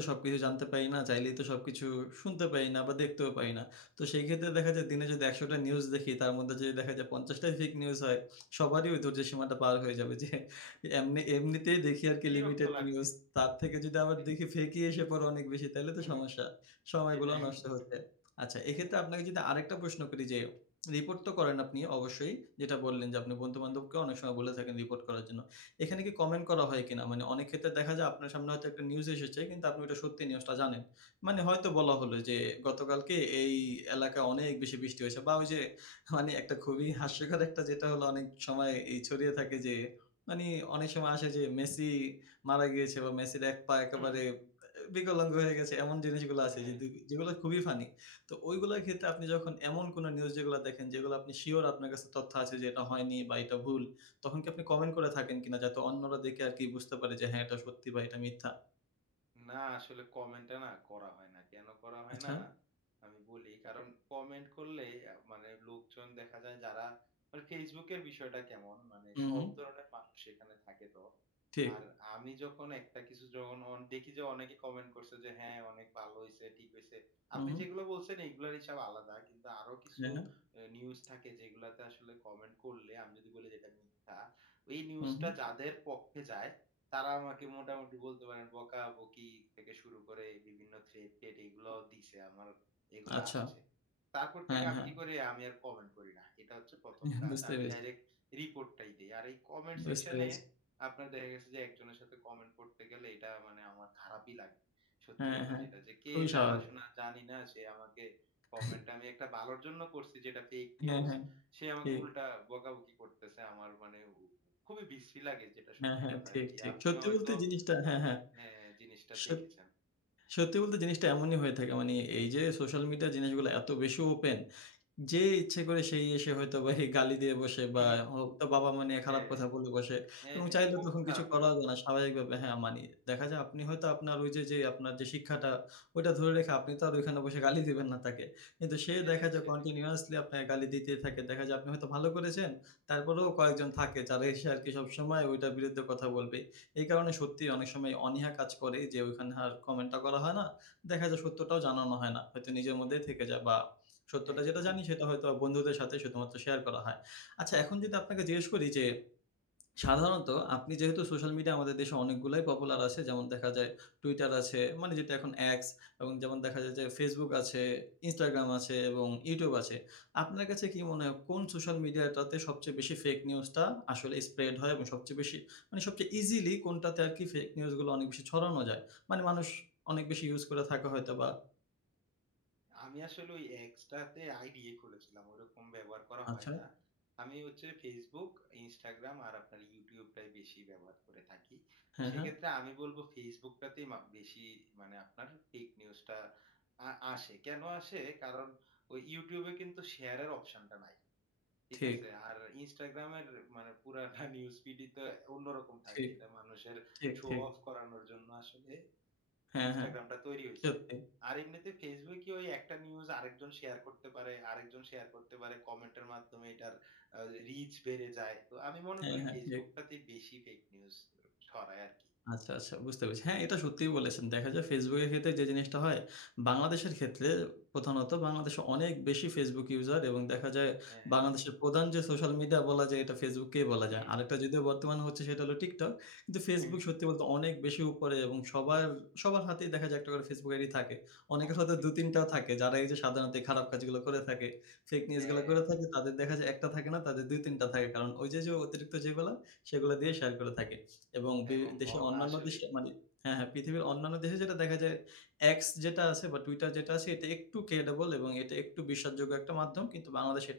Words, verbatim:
সবকিছু জানতে পারি না, চাইলেই তো সবকিছু শুনতে পারি না বা দেখতেও পারি না। তো সেই ক্ষেত্রে দেখা যায় দিনে যদি একশো টা নিউজ দেখি তার মধ্যে যদি দেখা যায় পঞ্চাশ টাই ফেক নিউজ হয়, সবারই ওই ধৈর্যের সীমাটা পার হয়ে যাবে যে এমনি এমনিতেই দেখি আরকি বিরক্ত লিমিটেড নিউজ। লাগছে। তার থেকে যদি আবার দেখি ফেকই এসে পড়ে অনেক বেশি তাইলে তো হুম, সমস্যা। সময়গুলো এটাই। নষ্ট হচ্ছে। আচ্ছা এক্ষেত্রে আপনাকে যদি আরেকটা প্রশ্ন করি যে রিপোর্ট তো করেন আপনি অবশ্যই। যেটা বললেন যে আপনি বন্ধু-বান্ধবকে অনেক সময় বলে থাকেন রিপোর্ট করার জন্য। এখানে কি কমেন্ট করা হয় কিনা? মানে অনেক ক্ষেত্রে দেখা যায় আপনার সামনে হয়তো একটা নিউজ এসেছে কিন্তু আপনি ওটা সত্যি নিউজটা জানেন। মানে হয়তো বলা হলো যে গতকালকে এই এলাকায় অনেক বেশি বৃষ্টি হয়েছে বা ওই যে মানে একটা খুবই হাস্যকর একটা যেটা হলো অনেক সময় এই ছড়িয়ে থাকে যে মানি অনেক সময় আসে যে মেসি মারা গিয়েছে বা মেসির এক পা হুম, একেবারে হুম। এ বিকলাঙ্গ হয়ে গেছে এমন জিনিসগুলো আছে যে হ্যাঁ। যেগুলো খুবই ফানি। তো ওইগুলোর ক্ষেত্রে আপনি যখন এমন কোন নিউজ যেগুলা দেখেন যেগুলো আপনি সিওর আপনার কাছে তথ্য আছে যে এটা হয়নি বা এটা ভুল, তখন কি আপনি কমেন্ট করে থাকেন কিনা যাতে অন্যরা দেখে আরকি বুঝতে পারে যে হ্যাঁ, এটা সত্যি বা এটা মিথ্যা? না আসলে কমেন্টটা না করা হয় না। কেন করা হয় না? আচ্ছা। আমি বলি কারণ কমেন্ট করলে আ মানে লোকজন দেখা যায় যারা মানে Facebook এর বিষয়টা কেমন মানে হুম, সব হুম। ধরনের মানুষ সেখানে থাকে তো। ঠিক। আর আমি যখন একটা কিছু যখন অন দেখি যে অনেকে কমেন্ট করছে যে হ্যাঁ, অনেক ভালো হইছে, ঠিক হইছে। হুম, আপনি হুম। যেগুলো বলছেন এগুলার হিসাব আলাদা। কিন্তু আরো কিছু হ্যাঁ, হ্যাঁ। এ নিউজ থাকে যেগুলাতে আসলে কমেন্ট করলে আমি যদি বলি যে এটা মিথ্যা, এই হুম, নিউজটা হুম। যাদের পক্ষে যায় তারা আমাকে মোটামুটি বলতে পারেন বকাবকি থেকে শুরু করে বিভিন্ন থ্রেড-টেড এগুলাও দিছে। আমার এগুলো আচ্ছা। আসছে। তারপর থেকে হ্যাঁ, আমি হ্যাঁ। কি করি? আমি আর কমেন্ট করি না। এটা হচ্ছে প্রথম কাজ। বুঝতে আমি পেরেছি, ডাইরেক্ট রিপোর্টটাই দেই। আর এই কমেন্ট বুঝতে সেকশনে পেরেছি। আপনার দেখা গেছে যে একজনের সাথে কমেন্ট করতে গেলে এটা মানে আমার খারাপই লাগে। সত্যি হ্যাঁ, কথা হ্যাঁ। যেটা যে কে খুবই স্বাভাবিক। জানাশোনা জানি না সে আমাকে কমেন্ট আমি একটা ভালোর জন্য করছি যেটা ফেক হ্যাঁ, নিউজ। হ্যাঁ। সে আমাকে ঠিক। উল্টা বকাবকি করতেছে। আমার মানে উ খুবই বিশ্রী লাগে যেটা হ্যাঁ, সত্যি হ্যাঁ। কথা ঠিক, আরকি। ঠিক। আপনি সত্যি হয়তো বলতে জিনিসটা হ্যাঁ, হ্যাঁ। হ্যাঁ, জিনিসটা সত দেখেছেন। সত্যি বলতে জিনিসটা এমনই হয়ে থাকে। মানে এই যে সোশ্যাল মিডিয়া জিনিসগুলো এত বেশি ওপেন, যে ইচ্ছে করে সেই এসে হয়তোবা এই গালি দিয়ে বসে বা হুম, হোক তো বাবা-মা নিয়ে খারাপ হ্যাঁ, কথা বলে বসে হ্যাঁ, এবং হ্যাঁ, চাইলে খুব তখন কিছু খারাপ করাও লাগে। যায় না। স্বাভাবিকভাবে হ্যাঁ, মানি। দেখা যায় আপনি হয়তো আপনার ওই যে, যে আপনার যে শিক্ষাটা ওইটা ধরে রেখে আপনি তো আর ওইখানে বসে গালি দিবেন না তাকে। কিন্তু সে দেখা হ্যাঁ, যায় সেটাই। কন্টিনিউয়াসলি আপনাকে গালি দিতেই থাকে। দেখা যায় আপনি হয়তো ভালো করেছেন, তারপরেও কয়েকজন থাকে যারা এসে আরকি সবসময় ওইটার বিরুদ্ধে কথা বলবে। এই কারণে সত্যিই অনেক সময় অনীহা কাজ করে যে ওইখানে আর কমেন্টটা করা হয় না। দেখা যায় সত্যটাও জানানো হয় না। হয়তো নিজের মধ্যেই থেকে যায় বা সত্যটা যেটা একদম। জানি সেটা হয়তো বন্ধুদের সাথে শুধুমাত্র শেয়ার করা হয়। আচ্ছা এখন যদি আপনাকে জিজ্ঞেস করি যে সাধারণত আপনি যেহেতু সোশ্যাল মিডিয়া আমাদের দেশে অনেকগুলাই পপুলার আছে। যেমন দেখা যায় Twitter আছে, মানে যেটা এখন X এবং যেমন দেখা যায় যে Facebook আছে, Instagram আছে এবং YouTube আছে। আপনার কাছে কি মনে হয় কোন সোশ্যাল মিডিয়াটাতে সবচেয়ে বেশি ফেক নিউজটা আসলে স্প্রেড হয় এবং সবচেয়ে বেশি মানে সবচেয়ে ইজিলি কোনটাতে আরকি ফেক নিউজ গুলো অনেক বেশি ছড়ানো যায়? মানে মানুষ অনেক বেশি ইউজ করে থাকে হয়তোবা আমি আসলে ওই এক্সট্রাতে আইডিই খুলেছিলাম। ওরকম ব্যবহার করা হয় আচ্ছা, না। আমি হচ্ছে Facebook, Instagram আর আপনার YouTube টাই বেশি ব্যবহার করে থাকি। তো হ্যাঁ, হ্যাঁ। সেক্ষেত্রে আমি বলব Facebook টাতেই মা বেশি মানে আপনার ফেক নিউজটা আ আসে। কেন আসে? কারণ ওই YouTube এ কিন্তু শেয়ারের অপশনটা নাই। ঠিক ঠিক, আছে? আর Instagram এর মানে পুরাটা নিউজ ফিডই তো অন্যরকম থাকে। ঠিক, এটা মানুষের ঠিক, শো ঠিক। অফ করানোর জন্য আসলে হ্যাঁ, হ্যাঁ। Instagram টা তৈরি হইছে। সত্যি। আর এমনিতে Facebook এ ওই একটা নিউজ আরেকজন শেয়ার করতে পারে, আরেকজন শেয়ার করতে পারে। কমেন্টের মাধ্যমে এটার আ রিচ বেড়ে যায়। তো আমি মনে হ্যাঁ, করি হ্যাঁ, ঠিক। Facebook টাতেই বেশি ফেক নিউজ ছড়ায় আরকি। আচ্ছা, আচ্ছা বুঝতে পেরেছি। হ্যাঁ, এটা সত্যিই বলেছেন। দেখা যায় Facebook এর ক্ষেত্রে যে জিনিসটা হয়, বাংলাদেশের ক্ষেত্রে প্রধানত বাংলাদেশে অনেক বেশি Facebook ইউজার এবং দেখা যায় হ্যাঁ, হ্যাঁ। বাংলাদেশের প্রধান যে সোশ্যাল মিডিয়া বলা যায় এটা Facebook কেই বলা যায়। হুম, হুম। আরেকটা যদিও বর্তমানে হচ্ছে সেটা হলো TikTok। কিন্তু হুম, Facebook সত্যি বলতে অনেক বেশি উপরে এবং সবার, সবার হাতেই দেখা যায় একটা করে Facebook আইডি থাকে। অনেকের হয়তো দুই তিন টাও থাকে যারা এই যে সাধারণত এই খারাপ কাজগুলো করে থাকে, ফেক নিউজ গুলো হ্যাঁ, করে থাকে তাদের দেখা যায় একটা থাকে না তাদের দুই তিন টা থাকে। কারণ ওই যে, যে অতিরিক্ত যেগুলা সেগুলা দিয়ে শেয়ার করে থাকে। এবং বি এবং ভ দেশের অন্যান্য দেশে আসলেই। মানে হ্যাঁ, হ্যাঁ, পৃথিবীর অন্যান্য দেশে যেটা দেখা যায় X যেটা আছে বা Twitter যেটা আছে এটা একটু ক্রেডিবল এবং এটা একটু বিশ্বাসযোগ্য একটা মাধ্যম। কিন্তু বাংলাদেশে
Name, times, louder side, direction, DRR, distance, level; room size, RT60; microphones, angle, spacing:
voice 1, 0.0-13.1 13.3-16.5 16.9-18.0 18.4-20.5 20.8-30.8 31.2-39.9 40.3-42.1 42.4-44.4 44.7-58.6 62.3-62.4 69.1-69.5 71.5-71.7 77.3-77.6 80.0-80.3 85.0-85.3 93.1-93.5 94.5-94.9 97.0-97.7 99.8-100.4 105.2-105.7 106.1-106.6 108.6-108.8 110.8-111.3 111.8-112.0 115.8-118.4 119.1-119.4 120.3-124.7 125.0-142.6 142.9-153.7 154.1-159.0 159.8-165.7 166.0-181.4 186.3-186.6 192.0-192.3 201.7-202.0 206.0-206.1 207.0-207.4 209.5-209.9 210.6-211.0 219.0-219.6 222.3-249.4 249.7-250.7 251.1-252.9 253.2-260.5, left 4 dB, 60° left, 9 dB, 0.5 m, -35 dB
voice 2, 12.3-12.8 16.0-16.2 17.1-17.5 18.6-19.0 43.9-44.2 46.5-46.9 59.4-62.5 63.0-66.9 67.3-70.6 70.9-71.1 71.6-72.8 73.1-77.0 77.3-80.2 80.5-86.5 86.9-89.4 89.7-92.5 92.9-93.4 94.1-97.9 98.3-100.4 100.8-104.5 105.0-108.1 108.5-111.1 111.5-114.3 114.7-115.8 116.1-117.4 118.3-119.7 127.7-128.0 129.0-129.4 130.2-131.4 139.0-139.3 152.9-153.0 154.3-154.8 182.7-186.7 187.2-200.9 201.8-208.8 209.6-210.7 211.2-221.1 221.4-221.9 230.9-231.2 233.9-234.1 236.5-236.8 241.4-241.9 245.2-245.6 251.5-252.6, right 3 dB, 25° right, 5 dB, 0.5 m, -48 dB
5.3 x 2.8 x 3.0 m, 0.37 s
head